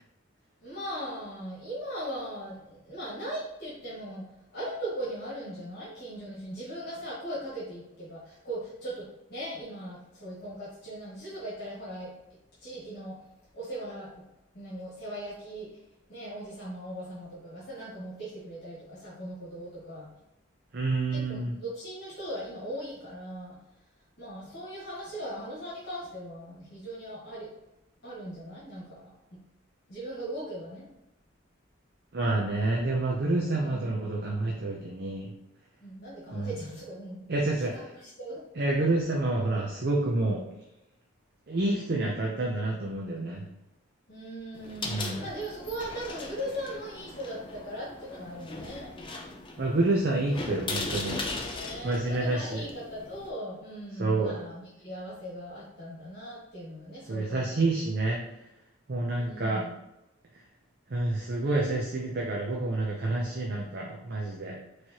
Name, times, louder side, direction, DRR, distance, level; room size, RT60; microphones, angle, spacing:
voice 1, 0.6-4.2 4.5-12.1 12.6-13.1 13.5-14.2 14.5-15.7 16.1-20.1 21.1-23.6 24.2-27.5 28.0-29.0 29.9-30.9 33.5-33.8 35.8-37.2 37.7-38.4 44.1-48.9 51.5-57.5 59.2-59.8, right 1 dB, 55° left, -7 dB, 1.5 m, -39 dB
voice 2, 20.7-21.5 32.1-35.3 36.3-36.5 37.3-37.7 38.6-40.4 41.5-43.5 44.8-45.2 49.6-51.2 51.8-52.7 54.0-54.3 57.1-58.2 58.9-59.7 60.9-64.5, right 2 dB, 50° right, -2 dB, 0.6 m, -28 dB
sound 1, 44.5-53.3, left 2 dB, 25° left, 0.4 m, -39 dB
4.4 x 3.1 x 2.9 m, 0.89 s
head